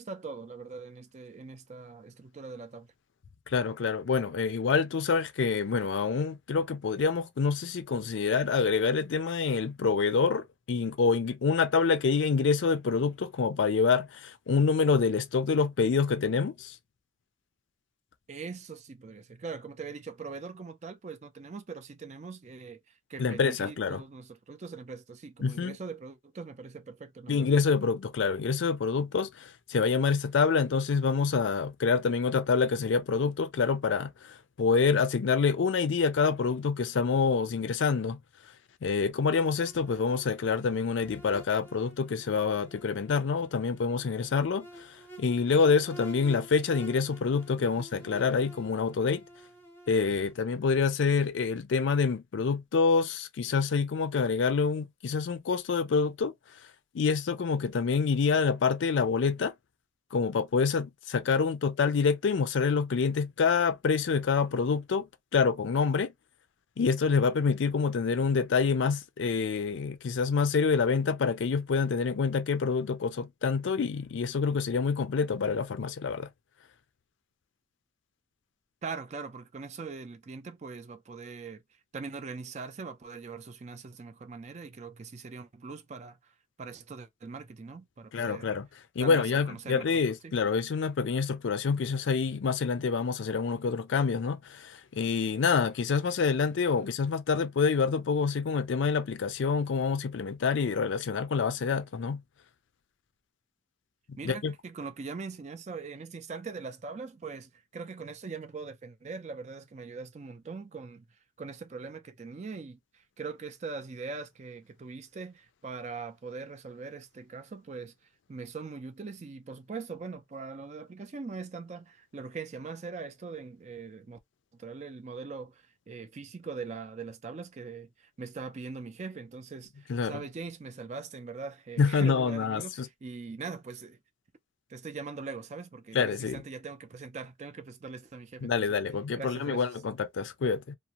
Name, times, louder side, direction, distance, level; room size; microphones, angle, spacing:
voice 1, 0.0-2.9 18.3-27.6 47.6-48.2 78.8-81.6 81.9-88.5 89.0-90.4 104.2-111.0 111.4-124.2 124.5-134.0 134.7-138.8 139.1-139.7, right 4 dB, 35° right, 0.4 m, -42 dB
voice 2, 3.5-16.8 23.2-24.0 25.4-25.8 27.3-38.2 38.8-49.2 49.9-56.3 56.9-59.5 60.1-66.1 66.8-76.3 88.1-88.7 89.0-102.2 104.2-104.5 129.9-130.2 131.8-132.9 135.9-136.4 138.4-140.8, left 5 dB, 75° left, 0.4 m, -27 dB
sound 1, 39.3-50.3, right 1 dB, 10° left, 0.7 m, -49 dB
2.5 x 2.0 x 2.8 m
head